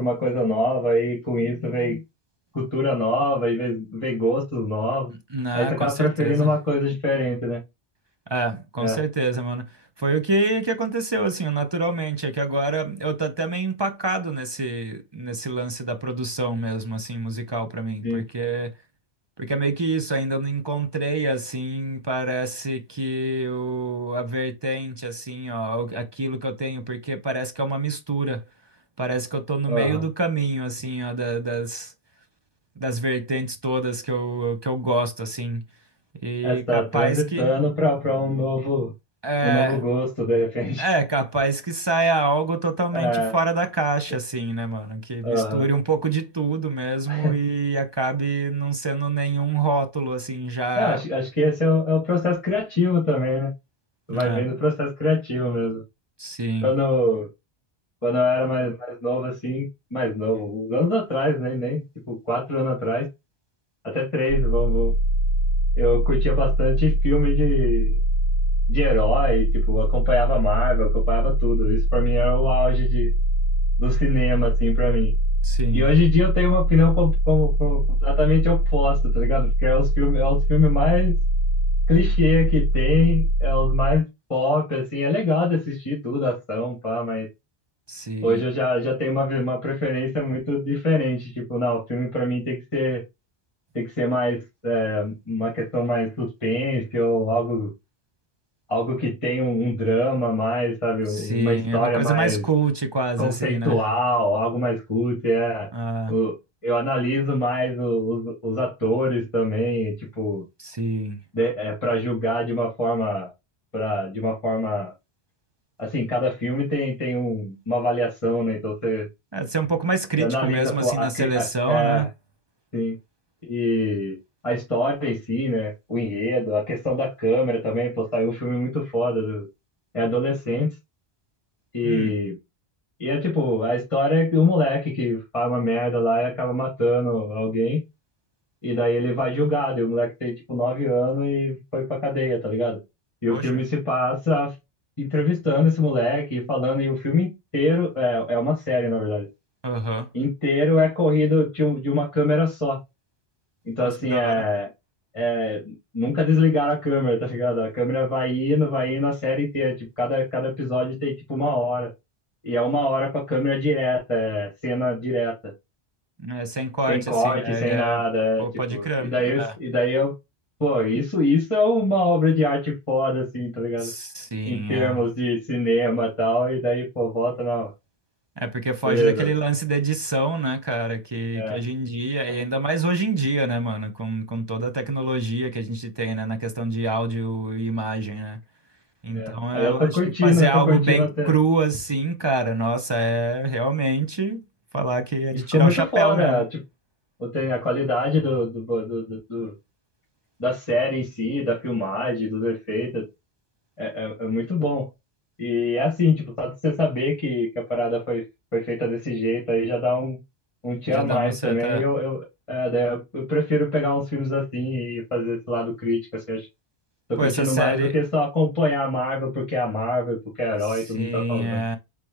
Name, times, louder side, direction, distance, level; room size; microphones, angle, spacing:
voice 1, 0.0-2.0 2.5-5.1 5.5-7.6 8.8-9.0 18.0-18.2 29.7-30.0 36.4-38.9 39.4-40.9 42.9-43.3 45.2-45.6 47.1-47.3 50.8-53.5 54.1-55.8 56.6-57.3 58.0-63.1 63.8-64.9 65.8-68.0 68.7-73.1 73.8-75.1 75.7-81.1 81.9-84.0 84.3-87.3 88.2-93.0 93.7-97.7 98.7-102.4 103.2-105.7 106.1-106.3 106.6-110.4 111.3-113.3 113.7-114.9 115.8-119.1 120.2-122.1 122.7-123.0 123.4-124.2 124.4-129.5 129.9-130.7 131.7-132.4 133.0-137.8 138.6-142.8 143.2-144.5 145.0-149.3 150.1-152.8 153.7-154.7 155.1-161.9 162.4-165.3 166.9-168.4 168.7-170.1 170.6-173.9 174.5-177.7 178.8-179.3 181.3-181.6 189.1-191.3 195.5-196.5 197.2-199.5 200.4-203.0 203.8-204.9 205.4-208.2 208.5-210.2 210.6-216.5 217.1-221.6, left 1 dB, 30° left, 1.9 m, -23 dB
voice 2, 5.3-6.5 8.3-9.7 10.0-18.7 19.4-28.4 29.0-31.9 32.8-35.6 36.2-37.5 39.2-39.8 40.8-51.0 54.1-54.5 56.2-56.7 75.4-75.9 87.9-88.4 101.1-103.8 105.7-106.1 110.6-111.2 119.3-122.1 131.8-132.1 143.3-143.5 149.6-150.1 153.8-154.3 166.2-168.0 168.4-169.5 173.8-175.0 178.4-188.4 189.0-194.4 194.7-196.4 210.9-211.8 217.2-217.9 220.7-221.8, right 3 dB, 30° right, 0.6 m, -25 dB
sound 1, 64.3-84.0, right 1 dB, 80° right, 0.9 m, -21 dB
4.7 x 3.6 x 3.0 m
omnidirectional pair, 1.1 m